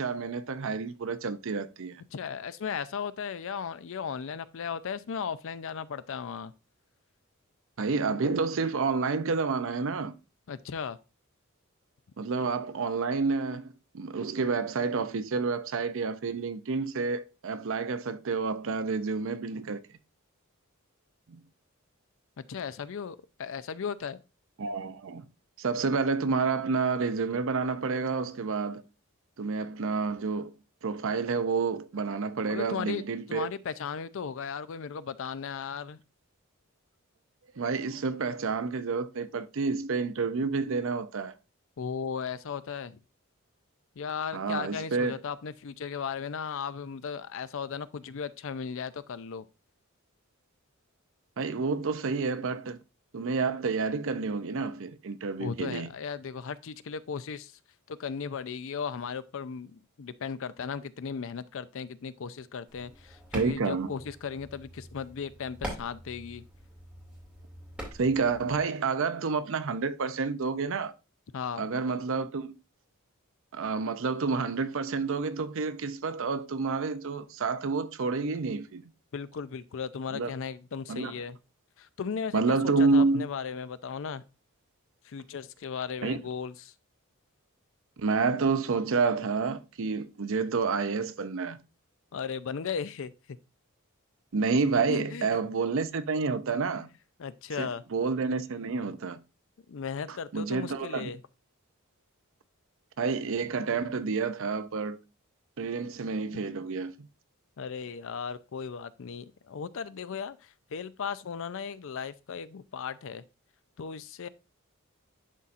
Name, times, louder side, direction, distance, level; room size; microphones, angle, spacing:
voice 1, 0.0-2.0 7.8-10.1 12.2-19.8 21.3-21.4 24.6-25.3 25.6-28.8 29.4-33.5 37.6-41.3 44.3-45.2 51.4-52.8 53.1-55.9 63.3-63.9 68.0-70.9 71.6-72.5 73.5-78.8 80.1-80.3 80.9-81.1 82.3-83.3 86.0-86.2 88.0-91.6 94.3-96.9 97.6-99.2 100.3-101.1 103.0-105.0 105.6-106.9, right 4 dB, 65° right, 0.6 m, -29 dB
voice 2, 2.1-6.5 10.5-11.0 22.4-24.2 32.5-36.0 41.8-43.0 44.0-49.4 55.4-57.5 57.9-66.4 71.3-71.7 79.1-81.4 81.8-84.2 85.0-86.7 92.1-93.1 94.9-95.3 96.7-96.8 97.2-97.8 99.7-101.2 107.6-113.2 113.8-114.3, left 6 dB, 65° left, 0.5 m, -36 dB
sound 1, 62.7-68.6, equal, 5° right, 2.3 m, -44 dB
11.0 x 4.2 x 2.5 m
head